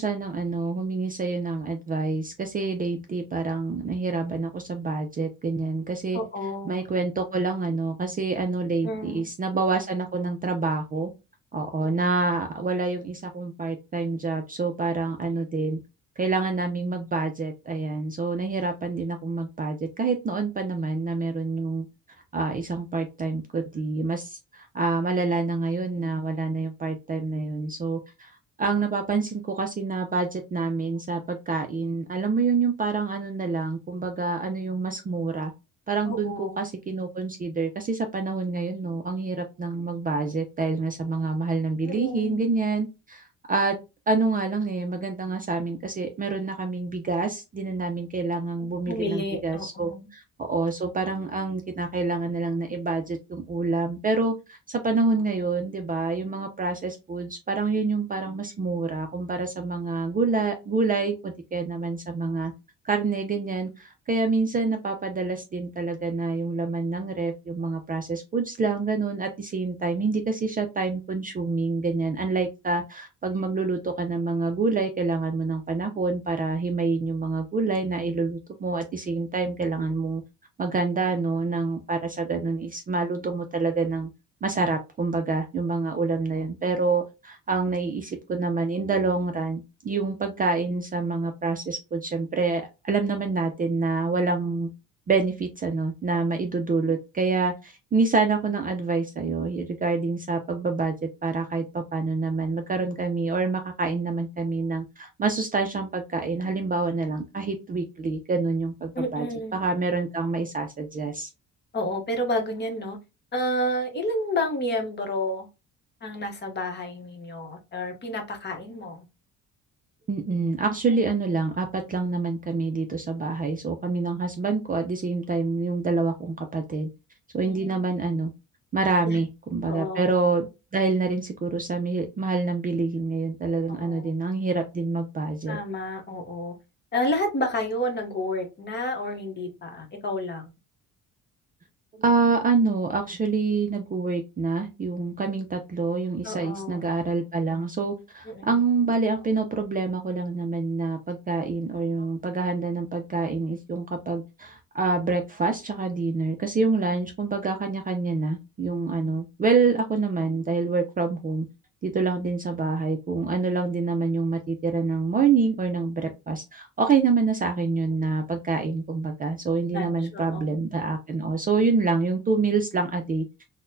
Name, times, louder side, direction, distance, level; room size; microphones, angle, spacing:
voice 1, 0.0-6.2 6.7-11.1 11.5-15.8 16.2-21.9 22.3-28.3 28.6-35.5 35.9-43.8 44.1-62.5 62.8-80.2 80.6-84.1 84.4-94.7 95.1-100.9 101.2-109.3 109.5-111.3 120.1-126.9 127.3-128.3 128.7-130.5 130.7-135.6 142.0-161.5 161.8-173.3, right 4 dB, 25° right, 0.4 m, -27 dB
voice 2, 6.1-6.8 8.8-9.3 36.0-36.6 41.8-42.4 48.6-50.1 108.9-109.6 111.7-113.0 113.3-115.5 116.0-119.1 127.4-127.8 129.0-129.2 129.7-130.0 133.7-134.1 135.5-136.5 136.9-140.5 146.2-146.8 148.2-148.6 169.7-170.5, left 1 dB, 30° left, 0.9 m, -30 dB
3.9 x 2.1 x 2.5 m
cardioid pair, 125°, 33 cm